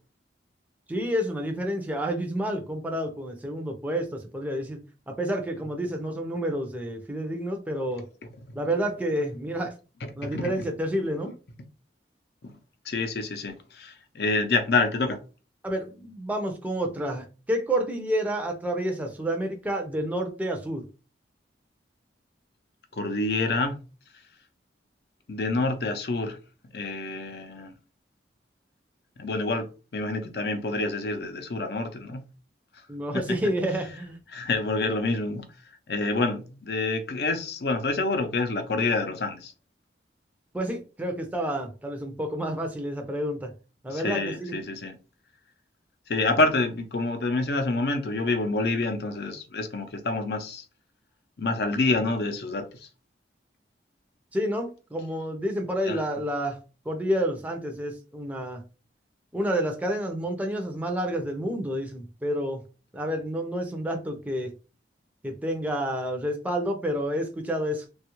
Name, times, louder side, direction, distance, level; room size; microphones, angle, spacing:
voice 1, 0.9-4.8 5.1-8.0 8.6-9.7 10.2-11.3 15.6-20.8 32.9-34.2 40.5-43.5 43.8-44.6 54.3-56.6 56.9-58.6 59.3-62.6 62.9-64.5 65.2-67.8, equal, 10° right, 0.4 m, -29 dB
voice 2, 10.2-10.5 12.9-15.2 22.9-23.7 25.3-26.4 26.7-27.7 29.2-29.7 29.9-32.2 34.3-35.4 35.9-39.5 43.9-44.9 46.1-50.6 51.4-52.7 55.9-56.0, left 3 dB, 60° left, 0.6 m, -27 dB
3.2 x 2.3 x 3.0 m
head